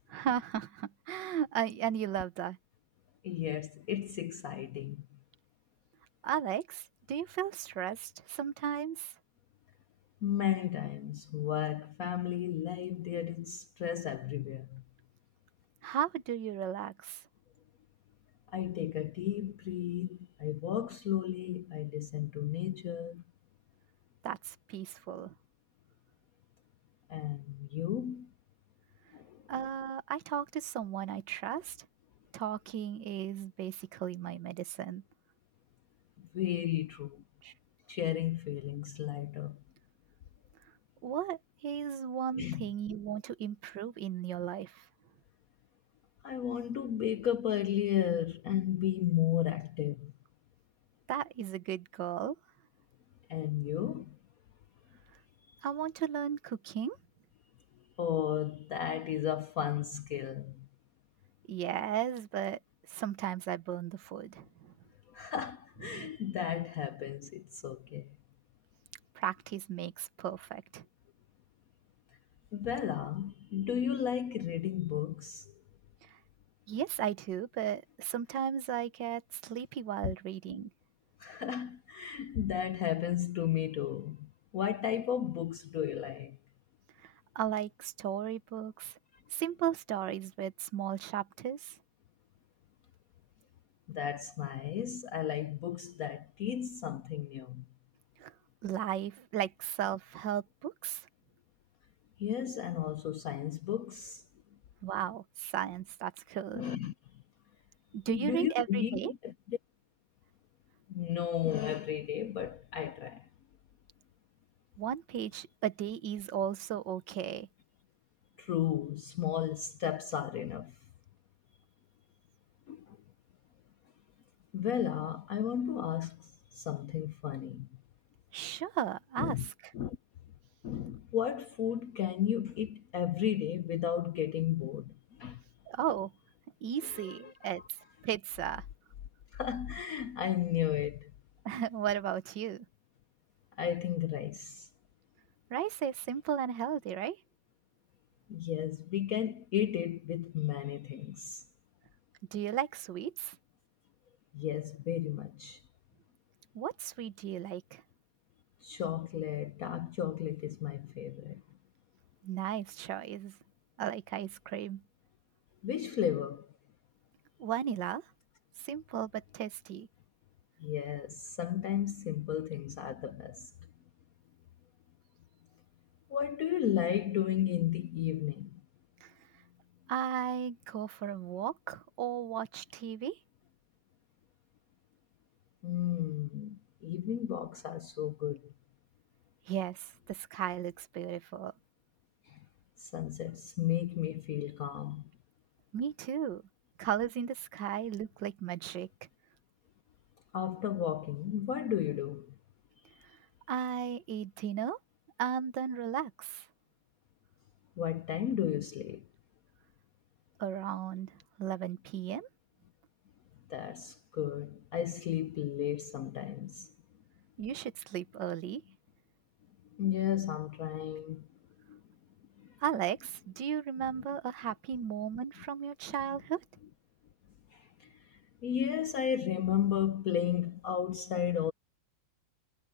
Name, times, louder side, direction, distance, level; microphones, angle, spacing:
voice 1, 0.1-2.6 6.2-9.1 15.8-17.2 24.2-25.3 29.5-31.7 32.3-35.0 37.4-37.5 41.0-44.8 51.1-52.3 55.6-57.0 61.5-62.6 62.9-64.7 65.9-66.1 69.1-70.8 76.0-76.1 76.7-80.7 87.0-88.9 89.3-91.7 98.2-98.3 98.6-101.1 104.8-106.6 107.9-109.1 114.8-117.5 128.3-129.4 135.7-136.1 136.6-137.6 138.0-138.6 141.4-142.6 145.5-147.2 152.3-153.3 156.5-157.8 162.2-163.4 163.8-164.8 167.4-168.0 168.6-169.9 179.0-179.1 179.9-183.2 189.5-191.5 195.7-196.4 196.8-198.9 203.5-204.8 205.2-206.5 210.4-212.3 217.4-218.6 222.6-226.4, right 10 dB, 65° right, 1.6 m, -35 dB
voice 2, 3.2-5.1 10.2-14.8 18.5-23.2 27.1-28.3 29.1-29.4 36.3-37.2 37.9-39.6 42.4-42.6 46.2-50.1 53.3-54.2 58.0-60.7 65.1-68.2 72.5-75.5 80.0-80.1 81.2-86.4 93.9-97.6 102.2-104.2 106.6-106.9 108.1-109.6 110.9-113.3 118.4-120.7 122.7-123.0 124.5-127.7 129.2-129.5 129.7-130.0 130.6-134.9 135.2-135.4 136.8-137.5 139.3-141.1 143.6-144.7 148.3-151.4 154.3-155.6 158.6-161.4 165.6-166.5 170.6-173.5 176.1-178.6 185.6-188.5 192.3-192.4 192.8-195.0 200.3-202.3 207.8-209.0 213.5-216.7 219.7-221.3 221.7-221.8 227.5-231.5, left 10 dB, 70° left, 0.8 m, -34 dB
omnidirectional pair, 2.2 m